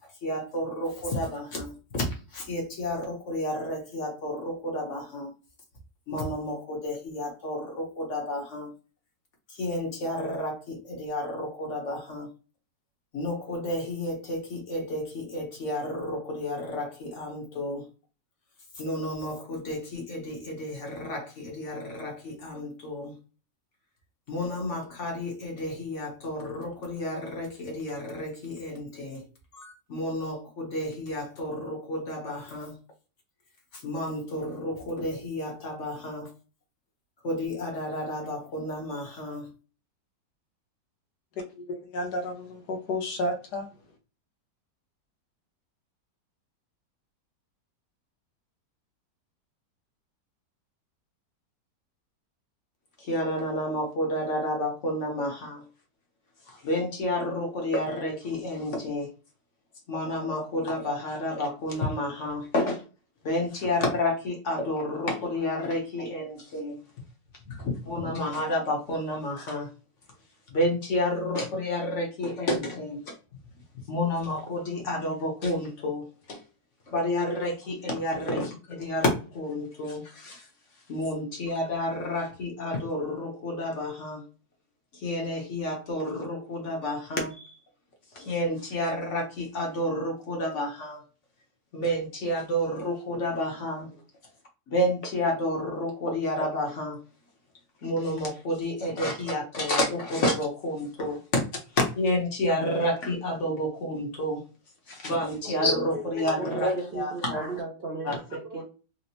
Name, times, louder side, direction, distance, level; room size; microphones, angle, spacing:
voice 1, 0.2-5.3 6.1-8.7 9.5-12.3 13.1-17.9 18.8-23.1 24.3-29.3 29.5-32.8 33.7-36.3 37.2-39.5 53.0-55.7 56.5-59.1 59.9-62.8 63.2-66.8 67.5-69.7 70.5-73.1 73.9-76.4 76.9-80.5 80.9-84.2 84.9-87.6 88.1-91.0 91.7-93.9 94.7-97.0 97.8-104.4 104.9-107.6 108.0-108.2, left 1 dB, 50° left, 1.0 m, -30 dB
voice 2, 41.4-43.7, left 1 dB, 65° left, 1.4 m, -32 dB
voice 3, 105.4-108.6, right 2 dB, 60° right, 0.5 m, -37 dB
4.2 x 2.0 x 2.7 m
omnidirectional pair, 1.9 m